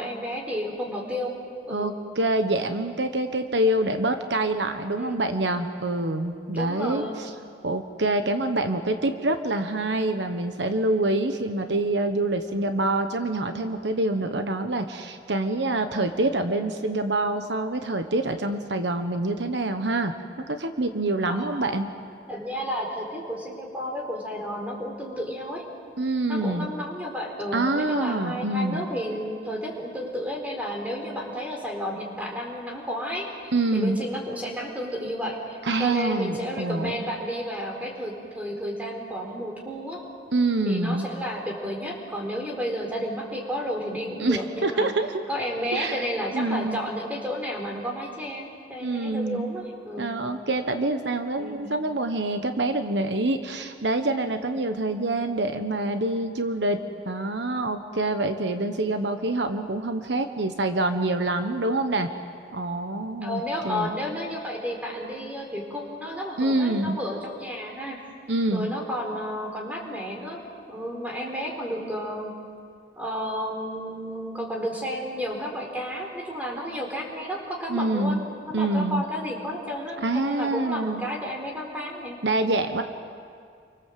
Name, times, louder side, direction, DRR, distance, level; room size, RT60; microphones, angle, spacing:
voice 1, 0.0-1.4 1.7-2.0 5.0-5.2 6.5-7.2 21.3-21.7 22.3-25.6 26.3-40.0 40.6-44.9 45.3-50.1 51.4-51.7 54.5-54.6 63.2-68.0 68.5-70.4 70.7-72.3 73.0-78.2 78.5-82.2, equal, 10° right, 0 dB, 4.4 m, -32 dB
voice 2, 1.7-7.3 7.6-20.1 20.5-21.9 26.0-26.7 27.5-28.8 33.5-34.0 35.6-36.9 40.3-41.1 44.2-45.2 45.7-46.1 46.3-46.8 48.8-49.6 50.0-56.8 57.0-62.1 62.5-63.9 66.4-67.0 68.3-68.7 77.7-78.2 78.5-79.0 80.0-81.0 82.2-82.8, right 2 dB, 75° right, 7 dB, 1.2 m, -26 dB
29.5 x 24.0 x 7.7 m, 2.2 s
head